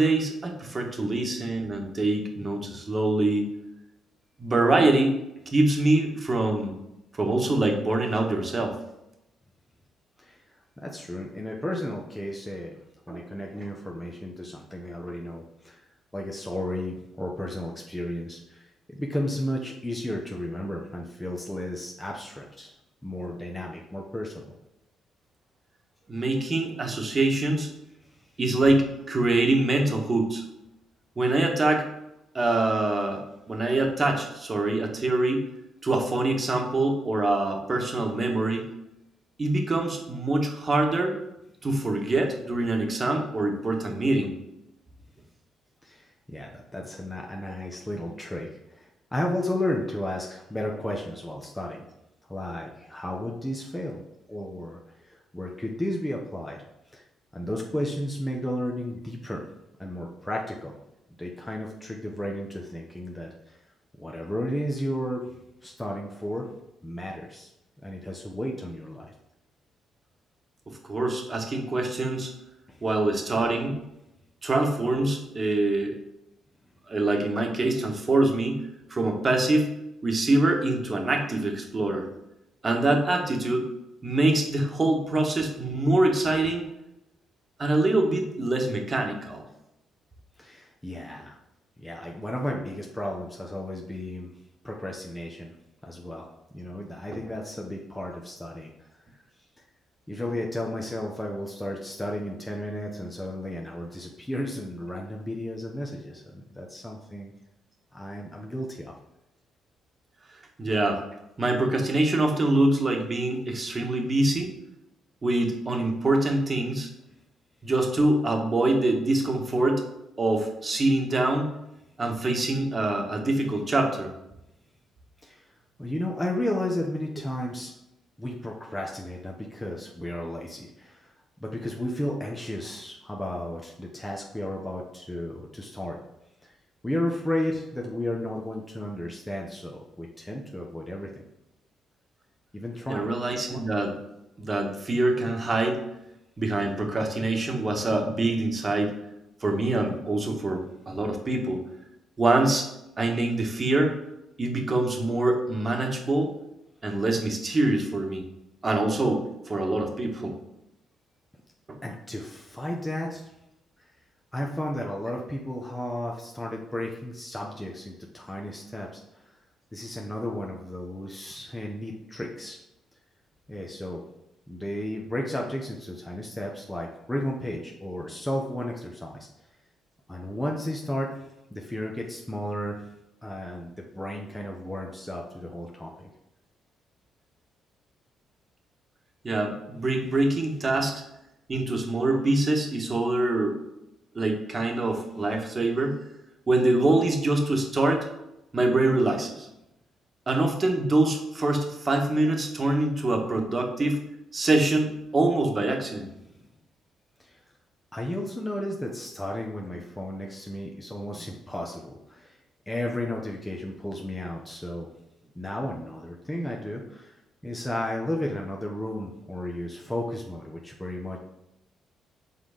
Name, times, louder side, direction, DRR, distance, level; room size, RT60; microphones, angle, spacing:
voice 1, 0.0-3.5 4.4-5.2 5.5-6.8 7.1-8.7 13.1-13.2 13.6-13.7 26.1-27.7 28.4-30.4 31.2-31.9 32.3-35.5 35.8-38.7 39.4-41.1 41.6-44.4 70.7-72.3 72.8-73.8 74.4-75.9 76.9-78.6 78.9-79.7 80.0-82.1 82.6-83.7 84.0-86.7 87.6-89.4 110.6-111.0 111.4-114.5 115.2-116.9 117.6-119.8 120.2-121.5 122.0-124.1 142.9-143.9 144.4-145.8 146.4-148.9 149.4-151.6 152.2-152.7 153.0-153.9 154.4-156.3 156.8-158.2 158.6-160.3 161.7-161.8 189.2-191.0 191.5-193.6 194.1-196.0 196.5-198.0 198.5-199.5 200.3-204.0 204.3-206.1, right 2 dB, 35° right, 2 dB, 1.4 m, -24 dB
voice 2, 10.8-15.8 16.1-22.8 23.0-24.5 28.1-28.3 45.8-51.8 52.3-54.0 54.3-56.6 56.9-57.0 57.3-59.4 59.8-60.8 61.2-63.6 64.0-66.5 66.8-67.5 67.8-69.1 72.7-72.8 90.4-91.4 91.8-94.3 94.6-95.5 95.8-99.2 100.1-107.3 107.9-108.9 125.2-125.5 125.8-127.7 128.2-131.1 131.4-136.0 136.4-136.5 136.8-141.1 142.5-143.1 161.8-163.3 163.8-163.9 164.3-169.3 169.7-172.6 173.5-174.0 174.5-179.3 180.1-182.8 183.2-186.1 207.2-207.4 207.9-212.4 212.7-214.9 215.4-221.2, left 1 dB, 10° left, -1 dB, 1.0 m, -33 dB
5.6 x 3.9 x 5.0 m, 0.89 s
supercardioid pair, 55°, 0 cm